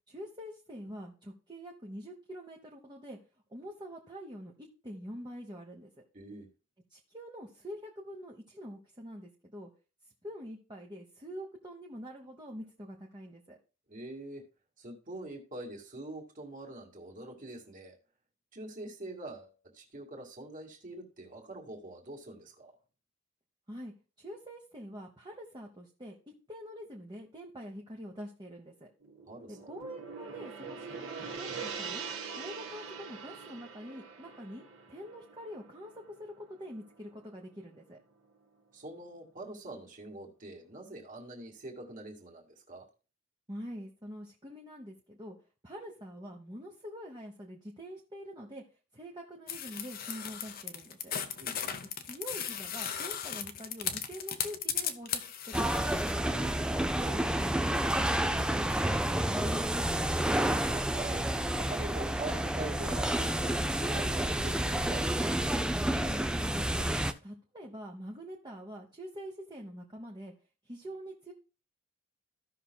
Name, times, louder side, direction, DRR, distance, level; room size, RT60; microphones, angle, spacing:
voice 1, 0.1-3.2 3.5-5.9 6.9-9.7 10.2-13.6 23.7-28.9 29.5-32.1 32.3-38.0 43.5-45.4 45.6-48.6 48.9-51.1 52.0-55.2 55.5-55.9 57.0-60.1 65.8-66.9 67.2-70.3 70.6-71.3, equal, 20° right, -1 dB, 1.0 m, -45 dB
voice 2, 6.1-6.5 13.9-14.4 14.8-18.0 18.5-22.8 29.3-29.6 38.7-42.9 51.4-51.8 56.3-56.7 60.6-61.2 61.6-65.1, right 2 dB, 40° right, 2 dB, 2.1 m, -44 dB
Gong, 29.0-37.4, right 5 dB, 65° right, 1.7 m, -43 dB
sound 1, 49.5-56.1, left 8 dB, 45° left, 0.7 m, -36 dB
sound 2, 55.5-67.1, right 1 dB, 5° right, 0.4 m, -30 dB
15.0 x 5.8 x 2.3 m, 0.33 s
head